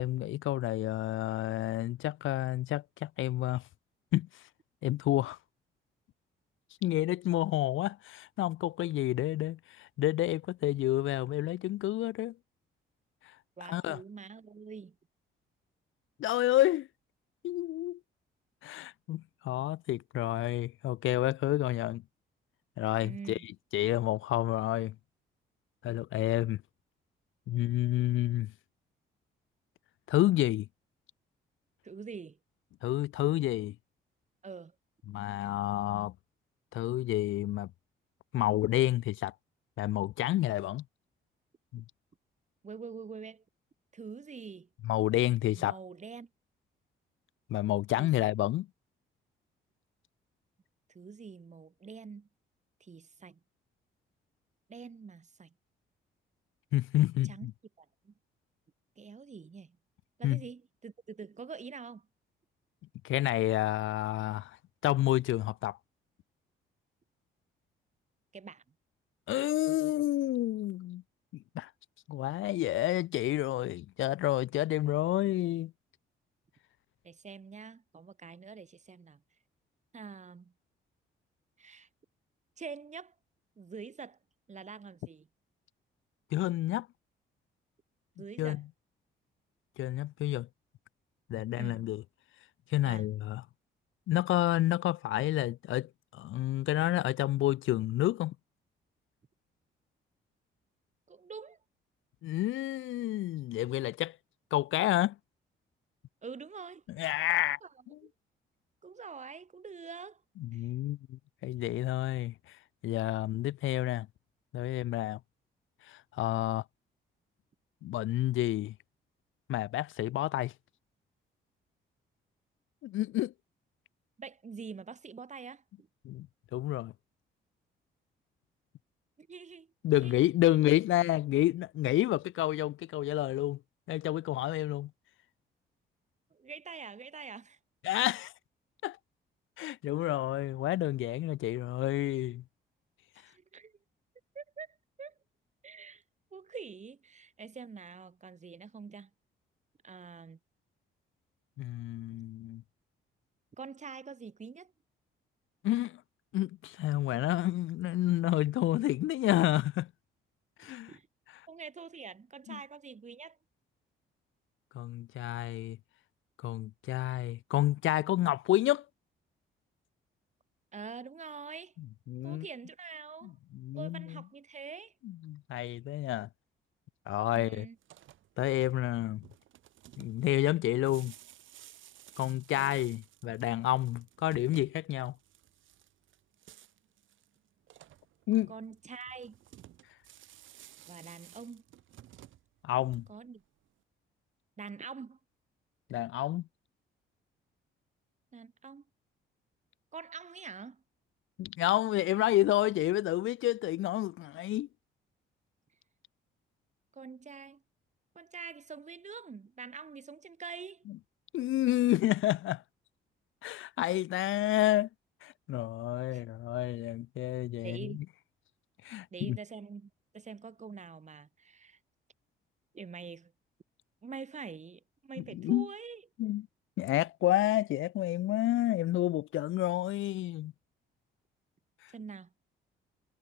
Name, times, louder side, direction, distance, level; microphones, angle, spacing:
voice 1, 0.0-3.6 4.1-4.4 4.8-5.4 6.8-12.4 13.2-13.3 13.7-14.0 16.2-16.9 17.4-18.0 18.6-22.0 22.8-24.9 25.8-26.6 27.5-28.5 30.1-30.7 32.8-33.7 35.1-36.1 36.7-37.7 38.3-39.3 39.8-40.8 41.7-41.8 44.8-45.8 47.5-48.7 56.7-57.5 60.2-60.4 63.0-64.6 64.8-65.8 69.3-71.0 71.3-71.7 72.1-75.7 86.3-86.9 88.4-88.6 89.8-90.5 91.3-92.0 92.7-93.4 94.1-98.3 102.2-104.2 104.5-105.2 106.9-107.6 110.4-112.6 112.8-114.1 114.5-115.2 115.9-116.6 117.8-118.7 119.5-120.5 122.8-123.3 126.0-126.3 126.5-126.9 129.8-133.6 133.9-134.9 137.8-138.3 138.8-139.0 139.6-142.4 151.6-152.6 155.6-156.0 156.3-159.9 160.6-160.9 162.5-162.6 164.7-165.8 166.4-168.8 171.8-172.4 173.2-174.2 175.0-176.3 177.1-177.6 178.4-179.3 180.0-181.1 182.2-185.1 188.3-188.5 192.6-193.1 195.9-196.5 201.4-204.7 210.9-211.0 211.3-212.6 213.4-214.9 215.2-218.0 218.8-219.4 225.2-225.7 226.2-226.5 226.8-230.5, left 15 dB, 80° left, 1.0 m, -30 dB
voice 2, 13.6-15.0 23.0-23.4 31.8-32.4 34.4-34.7 42.6-43.4 43.9-44.7 45.5-46.3 48.0-48.3 50.9-52.3 52.8-53.4 54.7-55.5 57.3-57.5 57.8-58.1 59.0-59.8 60.2-62.1 68.3-68.6 77.0-79.2 79.9-80.5 81.6-81.9 82.6-83.1 83.6-84.2 84.5-85.3 88.2-88.6 91.6-91.9 92.8-93.1 101.1-101.6 106.2-106.8 107.6-107.7 108.0-108.1 108.8-110.2 110.5-110.7 124.2-125.9 129.2-129.7 130.0-130.2 136.3-137.6 143.1-143.7 144.3-145.1 145.6-146.0 146.3-149.1 149.8-150.4 153.6-154.7 160.6-161.1 161.5-163.4 170.7-171.7 172.2-173.3 173.8-174.9 177.3-177.8 182.5-182.8 188.5-189.4 190.9-191.6 193.1-193.4 194.6-195.2 198.3-198.8 199.9-200.8 206.9-207.6 208.1-210.8 216.1-216.2 217.6-218.0 219.1-221.8 222.7-223.3 224.0-226.0 231.9-232.3, right 5 dB, 35° right, 3.3 m, -45 dB
sound 1, 177.7-193.4, right 13 dB, 80° right, 3.7 m, -56 dB
cardioid pair, 90°, 20 cm